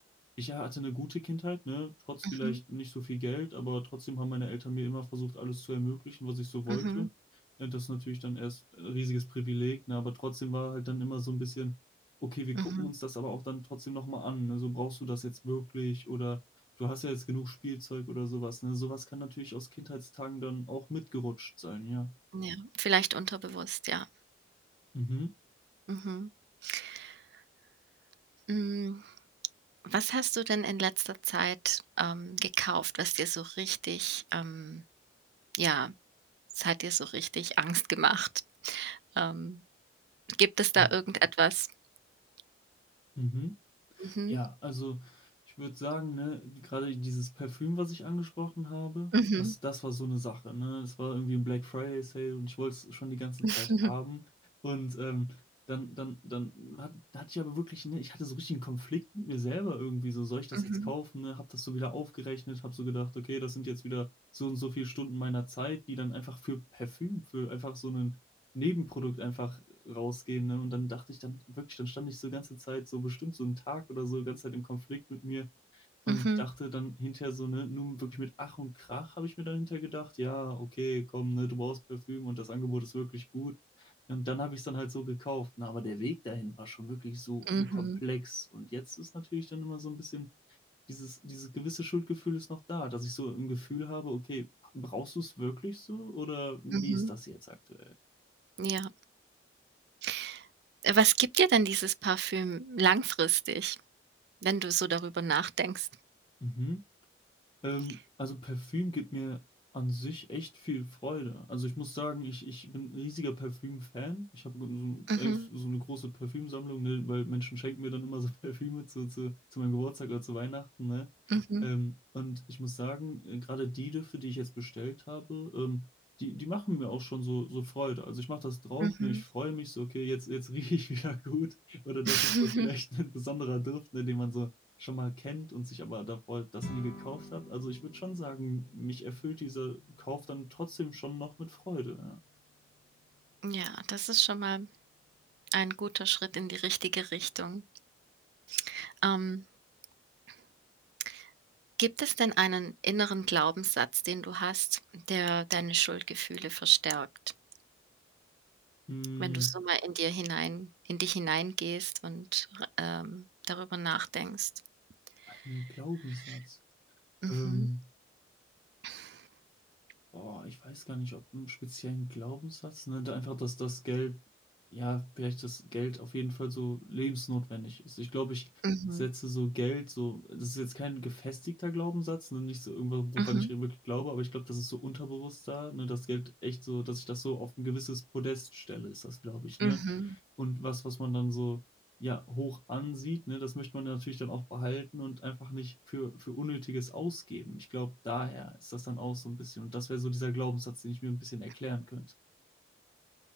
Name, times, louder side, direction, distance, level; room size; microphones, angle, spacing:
voice 1, 0.4-7.1 7.6-11.7 12.2-16.4 16.8-22.1 24.9-25.3 40.8-40.9 43.2-43.5 43.9-45.3 45.6-54.2 54.6-55.4 55.7-68.2 68.5-69.6 69.8-75.5 75.7-90.6 90.9-94.5 94.7-97.9 106.4-106.8 107.6-109.4 109.7-121.1 121.6-125.9 126.2-134.5 134.8-142.2 158.9-159.5 165.3-166.6 167.3-167.8 170.1-174.2 174.7-178.5 178.9-189.8 190.4-191.6 192.0-202.0, equal, 25° left, 0.6 m, -37 dB
voice 2, 2.2-2.6 6.7-7.1 12.5-12.9 22.3-24.1 25.9-26.3 26.6-27.2 28.5-29.1 29.8-34.8 35.5-35.9 36.6-38.3 38.6-39.6 40.4-41.7 44.0-44.4 49.1-49.5 53.4-53.9 60.5-60.9 76.1-76.4 87.5-88.0 96.7-97.1 98.6-98.9 100.0-100.5 100.8-103.8 104.4-105.9 115.1-115.5 121.3-121.7 128.8-129.2 132.1-132.7 143.4-144.7 145.5-147.6 148.5-149.4 150.3-150.4 151.1-151.3 151.8-157.1 159.2-164.5 165.2-165.6 166.2-166.4 167.2-167.7 168.8-169.2 178.6-179.1 183.2-183.5 189.6-190.1, right 6 dB, 65° right, 0.4 m, -31 dB
sound 1, 136.6-146.1, left 1 dB, 40° left, 1.0 m, -52 dB
5.5 x 2.0 x 2.9 m
head